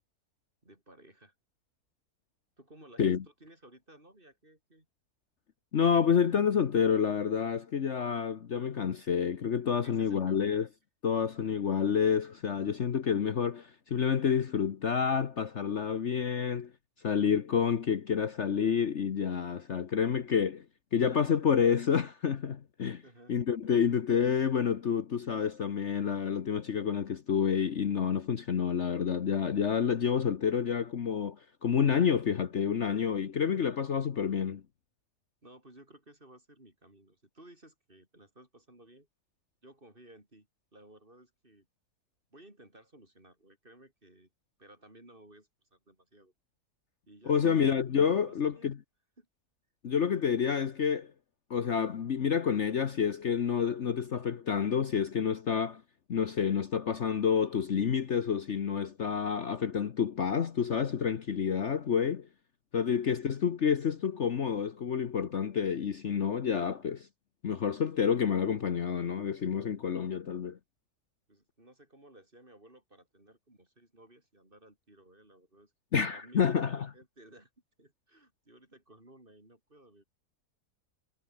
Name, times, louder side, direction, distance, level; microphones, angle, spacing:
voice 1, 0.6-1.3 2.6-4.9 9.8-10.6 11.1-11.2 23.0-23.4 35.4-39.1 39.6-41.7 42.3-44.3 44.6-46.3 47.1-48.7 49.2-49.3 62.9-63.2 71.3-75.7 76.1-77.5 77.8-80.0, right 1 dB, 35° right, 6.3 m, -57 dB
voice 2, 5.7-10.7 11.0-16.7 17.0-20.6 20.9-23.0 23.3-31.4 31.6-34.6 47.3-48.7 49.8-51.1 51.5-55.8 56.1-62.3 62.7-67.1 67.4-70.6 75.9-76.9, left 7 dB, 50° left, 1.3 m, -29 dB
omnidirectional pair, 1.6 m